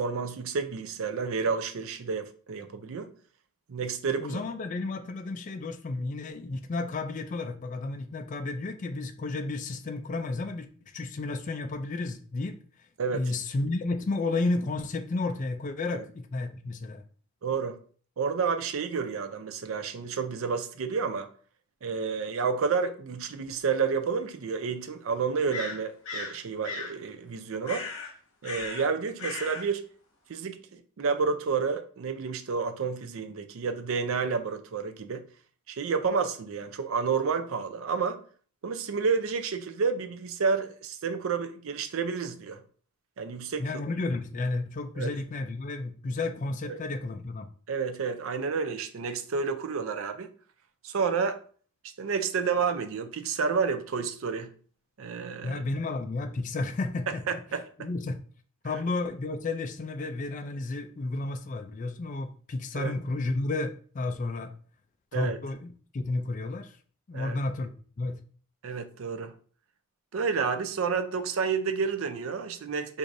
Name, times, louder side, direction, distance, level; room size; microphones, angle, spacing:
voice 1, 0.0-3.1 3.7-4.4 13.0-13.2 15.9-16.0 17.4-17.8 18.2-21.3 21.8-27.9 28.4-29.8 30.3-35.2 35.7-38.2 38.6-42.6 43.2-43.8 45.0-45.1 46.7-46.8 47.7-50.3 50.8-51.4 52.0-54.5 55.0-55.6 57.1-57.9 62.7-62.9 65.1-65.4 67.1-67.4 68.6-69.3 70.1-73.0, right 5 dB, 65° right, 0.4 m, -30 dB
voice 2, 4.2-10.7 10.9-12.6 13.1-17.0 43.6-47.5 55.4-57.2 57.8-58.2 58.6-64.5 65.1-66.8 67.1-67.7 68.0-68.2, left 3 dB, 35° left, 0.3 m, -32 dB
sound 1, 23.5-23.6 25.5-26.4 26.6-26.9 27.6-28.1 28.4-28.9 29.2-29.6, left 3 dB, 65° left, 1.1 m, -36 dB
4.6 x 2.6 x 2.6 m
head